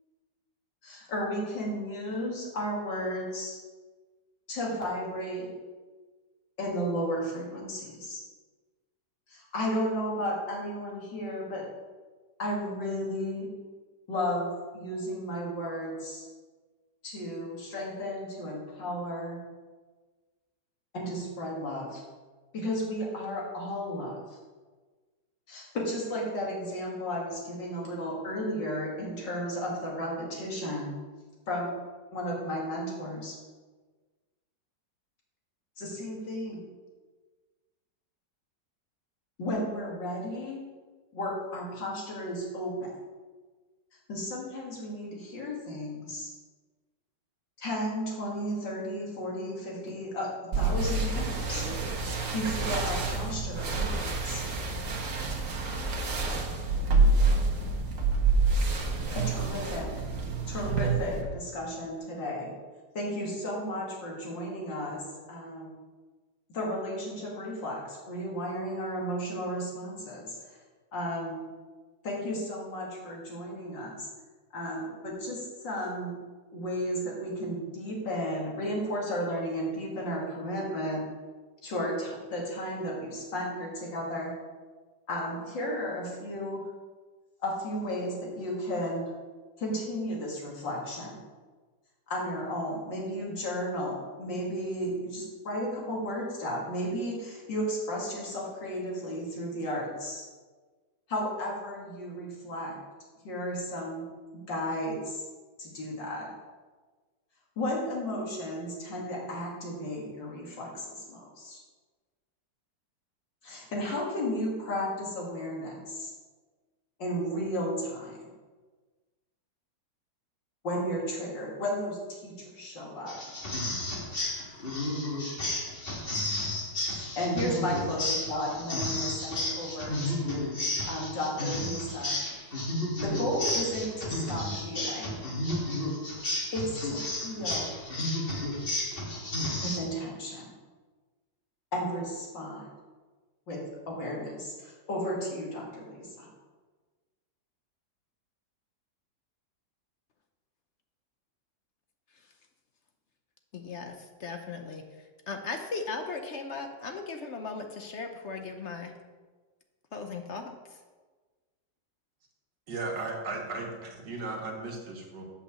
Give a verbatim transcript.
Or we can use our words to vibrate in the lower frequencies. I don't know about anyone here, but I really love using my words to strengthen, to empower, and to spread love, because we are all love. But just like that example I was giving a little earlier in terms of the repetition from one of my mentors, it's the same thing. When we're ready, we're, our posture is open. And sometimes we need to hear things ten, twenty, thirty, forty, fifty, a thousand times before our posture opens. A terrific, terrific discussion today. Thank you so much for joining us. Um, the relationship reflex, rewiring our emotional responses. Um, thank you so much for joining us. Um, but just some ways that we can deepen, reinforce our learning and deepen our commitment to our t- the time that we've spent here together. Um, here are a few, a few ways that you can continue this reflection on your own. Maybe you journal. Maybe you just write a couple words down. Maybe you express yourself creatively through the arts. However you reflect, here are some guides to do that. What emotions tend to activate your reflexes most? And how can you practice awareness in real time when you're triggered, when those teachers show up? And here's my closing thought, and then I'm going to send it over to um, Doctor Lisa. The goal isn't to stop feeling, it's to feel with intention and respond with awareness. Over to you, Doctor Lisa. Yes, definitely. Um, I see Albert came up. I'm going to give him a moment to share before I give my closing thoughts. Yeah, I, I, I you know, I missed this real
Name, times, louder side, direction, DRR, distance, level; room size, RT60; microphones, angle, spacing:
voice 1, 0.8-3.6 4.5-5.5 6.6-8.2 9.3-11.6 12.4-13.5 14.1-16.3 17.0-19.4 20.9-22.0 22.5-24.2 25.5-30.9 31.5-31.7 32.1-33.4 35.8-36.6 39.4-40.6 41.1-42.7 44.1-46.3 47.6-50.3 50.5-51.6 52.3-54.4 59.1-59.9 60.5-62.5 62.9-65.0 65.3-65.7 66.5-70.4 70.9-71.4 72.0-74.1 74.5-76.2 76.5-81.0 81.6-84.3 85.1-86.6 87.4-89.1 89.6-91.2 92.1-100.2 101.1-102.8 103.2-104.0 104.5-105.2 105.6-106.3 107.6-111.6 113.4-116.1 117.0-118.2 120.6-123.2 126.9-130.4 130.9-132.2 133.0-135.2 136.5-137.7 139.6-140.5 141.7-142.7 143.5-146.3, equal, 80° left, -3 dB, 2.9 m, -33 dB
sound 1, 50.5-61.2, right 3 dB, 50° right, 1.4 m, -28 dB
sound 2, 123.1-139.8, left 1 dB, 30° left, 1.9 m, -32 dB
voice 2, 153.5-154.8 155.3-158.9 159.9-160.6, left 4 dB, 55° left, 5 dB, 0.8 m, -37 dB
voice 3, 162.7-165.2, right 3 dB, 75° right, 1 dB, 2.2 m, -36 dB
8.1 x 5.8 x 7.0 m, 1.4 s
omnidirectional pair, 2.0 m